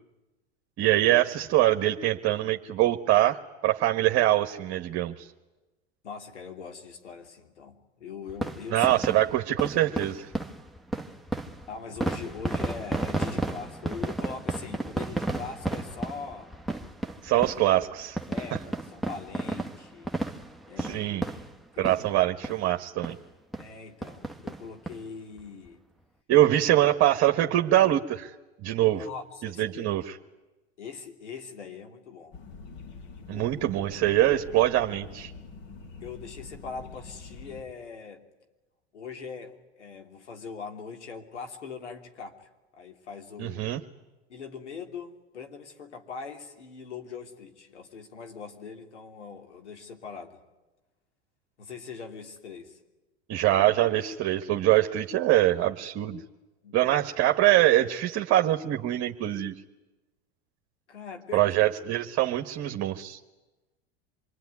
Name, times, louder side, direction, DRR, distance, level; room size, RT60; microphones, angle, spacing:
voice 1, 0.8-5.3 8.7-10.3 17.2-18.2 20.8-21.2 21.8-23.2 26.3-28.3 28.6-29.0 29.4-30.2 33.3-35.3 43.4-43.8 53.3-56.2 56.7-59.5 61.3-63.2, right 14 dB, 45° right, 5 dB, 1.4 m, -24 dB
voice 2, 6.0-8.9 11.7-16.5 17.3-17.5 18.3-20.2 20.7-21.2 21.8-22.0 23.6-25.8 28.9-29.9 30.8-32.4 33.3-33.5 34.5-34.6 36.0-38.2 38.9-42.5 42.8-43.6 44.3-50.4 51.6-52.8 56.6-57.0 60.9-61.5, left 5 dB, 90° left, 3 dB, 3.1 m, -42 dB
sound 1, 8.3-22.2 22.4-22.6 23.0-23.1 23.5-23.7 24.0-25.0 25.4-25.5 25.7-25.8, right 1 dB, ahead, 1.4 m, -33 dB
sound 2, 32.3-37.6, left 4 dB, 60° left, 6.6 m, -45 dB
27.0 x 21.0 x 9.6 m, 1.1 s
hypercardioid pair, 90°, 34 cm